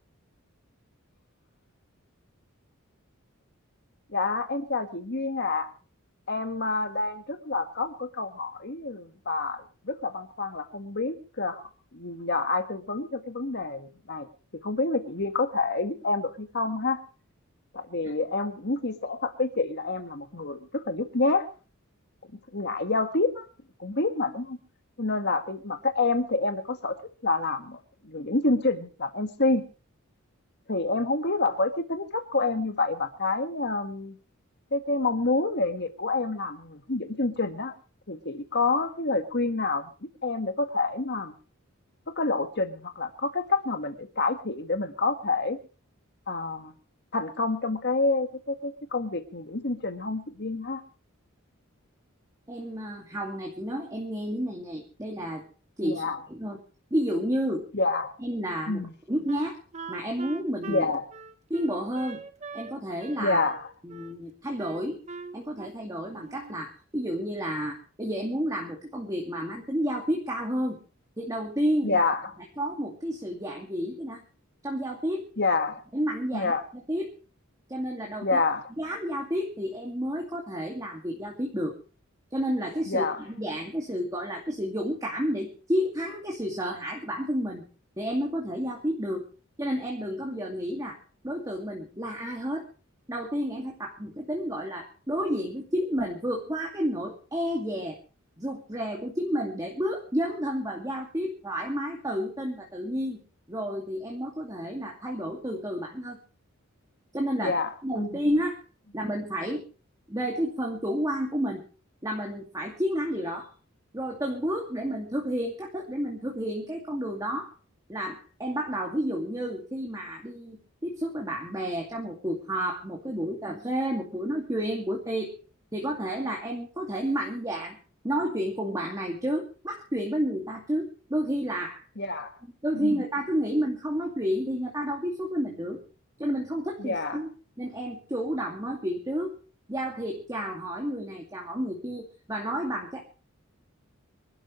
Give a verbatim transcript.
Dạ, em chào chị Duyên ạ. Em à, đang rất là có một cái câu hỏi và rất là băn khoăn là không biết à, nhờ ai tư vấn cho cái vấn đề này thì không biết là chị Duyên có thể giúp em được hay không ha. Tại vì em cũng chia sẻ thật với chị là em là một người rất là nhút nhát, cũng ngại giao tiếp á, cũng biết mà đúng không? Cho nên là cái- mà các em thì em đã có sở thích là làm người dẫn chương trình, làm em xê, thì em không biết là với cái tính cách của em như vậy và cái um, cái cái mong muốn nghề nghiệp của em làm người hướng dẫn chương trình á, thì chị có cái lời khuyên nào giúp em để có thể mà có cái lộ trình hoặc là có cái cách nào mình để cải thiện để mình có thể à, thành công trong cái cái cái cái, cái công việc hướng dẫn chương trình không chị Duyên ha? Em à, Hồng này, chị nói em nghe như này này, đây là chị suy Dạ, nghĩ thôi. Ví dụ như dạ, em là ừ, một người nhút nhát mà em muốn mình dạ, tiến bộ hơn, em có thể là dạ, ừm, thay đổi em có thể thay đổi bằng cách là, ví dụ như là bây giờ em muốn làm một cái công việc mà mang tính giao tiếp cao hơn, thì đầu tiên dạ, phải có một cái sự dạn dĩ cái đã trong giao tiếp, dạ, để mạnh dạn dạ, giao tiếp. Cho nên là đầu tiên dạ, dám giao tiếp thì em mới có thể làm việc giao tiếp được. Cho nên là cái sự dạ, mạnh dạn, cái sự gọi là cái sự dũng cảm để chiến thắng cái sự sợ hãi của bản thân mình, thì em mới có thể giao tiếp được. Cho nên em đừng có bao giờ nghĩ là đối tượng mình là ai hết. Đầu tiên em phải tập một cái tính gọi là đối diện với chính mình, vượt qua cái nỗi e dè rụt rè của chính mình để bước dấn thân vào giao tiếp thoải mái, tự tin và tự nhiên, rồi thì em mới có thể là thay đổi từ từ bản thân. Cho nên là dạ, ừ, đầu tiên á là mình phải, về cái phần chủ quan của mình, là mình phải chiến thắng điều đó, rồi từng bước để mình thực hiện, cách thức để mình thực hiện cái con đường đó là em bắt đầu. Ví dụ như khi mà đi tiếp xúc với bạn bè trong một cuộc họp, một cái buổi cà phê, một buổi nói chuyện, buổi tiệc, thì có thể là em có thể mạnh dạn nói chuyện cùng bạn này trước, bắt chuyện với người ta trước. Đôi khi là dạ, đôi ừ, khi người ta cứ nghĩ mình không nói chuyện thì người ta đâu tiếp xúc với mình được, cho nên mình không thích thì sao. dạ, Nên em chủ động nói chuyện trước, giao thiệp, chào hỏi người này, chào hỏi người kia, và nói bằng cái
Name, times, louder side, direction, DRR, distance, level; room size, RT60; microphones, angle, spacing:
voice 1, 4.1-5.7 6.3-11.6 11.9-14.3 14.6-17.0 17.7-21.5 22.5-23.5 23.8-24.6 25.0-27.0 27.2-29.6 30.7-34.2 34.7-37.7 38.1-39.9 40.2-41.4 42.2-45.6 46.3-46.7 47.1-50.8 55.8-56.2 57.7-58.1 58.7-58.9 60.7-61.0 63.2-63.6 71.8-72.4 75.4-75.8 76.3-76.6 78.2-78.6 82.9-83.2 107.4-107.7 108.0-108.1 132.0-132.3 132.7-133.0 136.8-137.2, left 3 dB, 50° left, 7 dB, 1.8 m, -28 dB
voice 2, 52.5-55.4 55.8-56.0 56.3-56.6 56.9-57.7 58.2-58.8 59.1-59.6 59.9-60.8 61.5-62.2 62.5-63.5 63.8-65.0 65.3-70.8 71.2-72.1 72.6-74.2 74.6-75.3 75.9-76.5 76.9-77.1 77.7-78.4 78.8-81.8 82.3-87.7 88.0-89.3 89.6-91.0 91.2-92.7 93.1-98.0 98.4-103.2 103.5-106.2 107.1-108.6 108.9-109.6 110.1-111.6 112.0-113.5 113.9-117.5 117.9-125.3 125.7-127.8 128.0-131.8 132.6-135.8 136.2-137.3 137.6-139.3 139.7-143.0, equal, 15° right, 0 dB, 2.3 m, -31 dB
Wind instrument woodwind instrument, 59.3-62.7 63.0-64.1 64.6-65.9 66.2-66.7, right 4 dB, 35° right, 1.0 m, -42 dB
25.5 x 12.5 x 3.2 m, 0.36 s
head